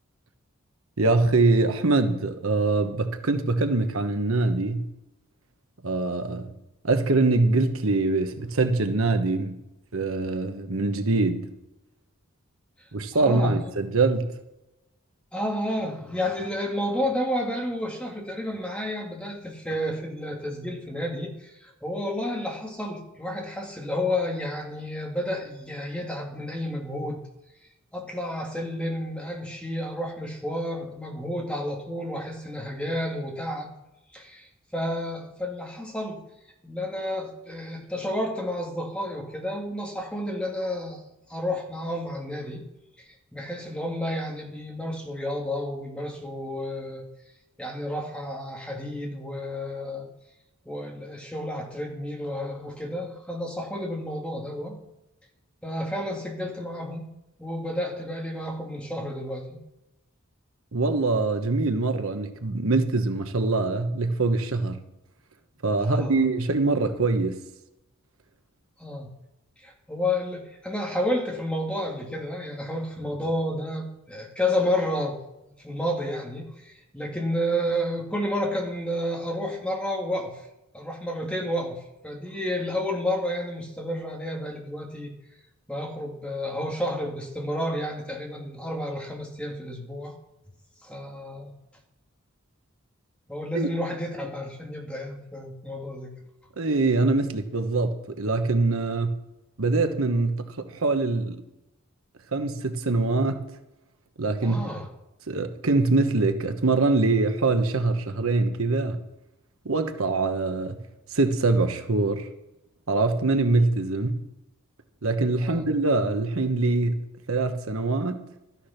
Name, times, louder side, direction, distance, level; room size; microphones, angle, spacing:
voice 1, 1.0-4.9 5.8-6.5 6.8-9.6 9.9-11.5 12.9-14.3 60.7-64.8 65.6-67.4 93.6-93.7 96.6-99.2 99.6-101.4 102.3-103.5 104.2-104.6 105.3-109.0 109.6-110.8 111.1-112.3 112.9-114.2 115.0-117.0 117.3-118.3, right 3 dB, 80° right, 1.1 m, -24 dB
voice 2, 13.1-13.7 15.3-27.2 27.9-33.7 34.1-36.2 36.6-41.0 41.3-42.6 43.3-47.1 47.6-50.1 50.6-54.8 55.6-57.1 57.4-59.6 65.8-66.2 68.8-69.1 69.6-75.2 75.6-80.3 80.7-85.1 85.7-90.1 90.8-91.5 93.3-96.1 104.4-104.9 115.4-115.6, left 1 dB, 5° left, 2.3 m, -31 dB
13.5 x 9.7 x 5.8 m
head